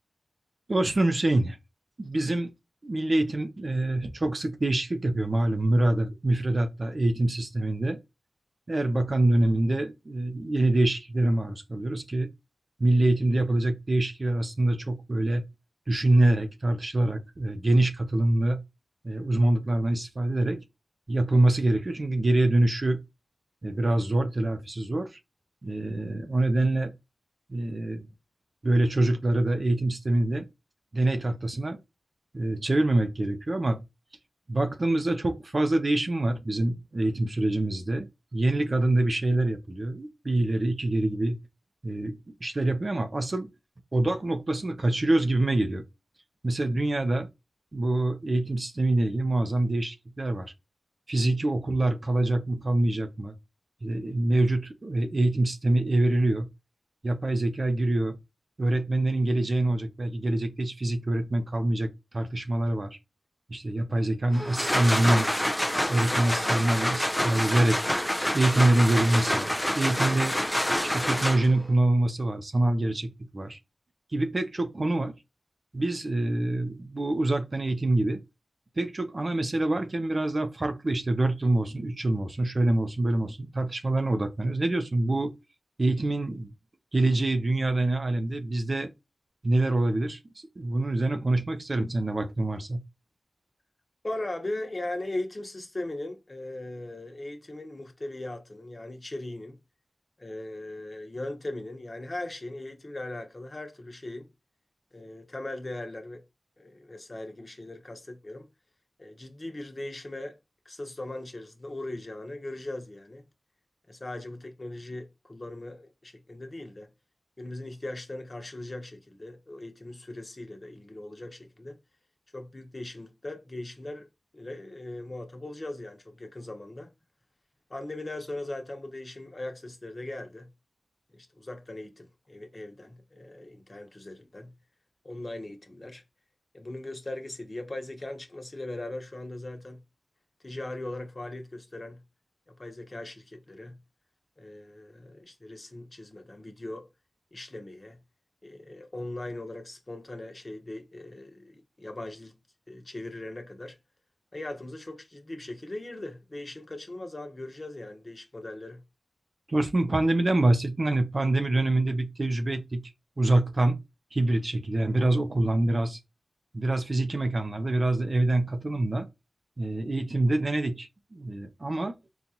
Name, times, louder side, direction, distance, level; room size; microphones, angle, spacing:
voice 1, 0.7-1.6 2.0-2.5 2.8-8.0 8.7-12.3 12.8-15.4 15.9-18.6 19.0-20.6 21.1-23.0 23.6-25.1 25.6-26.9 27.5-28.1 28.6-30.4 30.9-31.8 32.3-33.8 34.5-38.1 38.3-41.4 41.8-43.5 43.9-45.8 46.4-47.3 47.7-50.5 51.1-53.3 53.8-56.5 57.0-58.2 58.6-63.0 63.5-65.3 65.9-67.9 68.3-70.3 70.8-73.6 74.1-75.1 75.7-78.2 78.8-85.3 85.8-86.5 86.9-88.9 89.4-90.2 90.6-92.8 159.5-162.8 163.2-163.8 164.1-166.0 166.5-169.1 169.6-171.9, right 2 dB, 55° right, 0.6 m, -25 dB
sound 1, 64.3-71.7, equal, 10° left, 0.4 m, -27 dB
voice 2, 94.0-99.6 100.2-104.3 104.9-106.2 106.6-108.5 109.0-110.4 110.6-113.2 113.9-116.9 117.4-121.8 122.3-124.1 124.3-126.9 127.7-130.5 131.1-134.5 135.0-136.0 136.5-139.8 140.4-142.0 142.5-143.8 144.4-146.9 147.3-148.0 148.4-152.3 152.7-153.8 154.3-158.8, left 1 dB, 45° left, 1.0 m, -39 dB
3.9 x 2.4 x 2.8 m
cardioid pair, 45°, 0 cm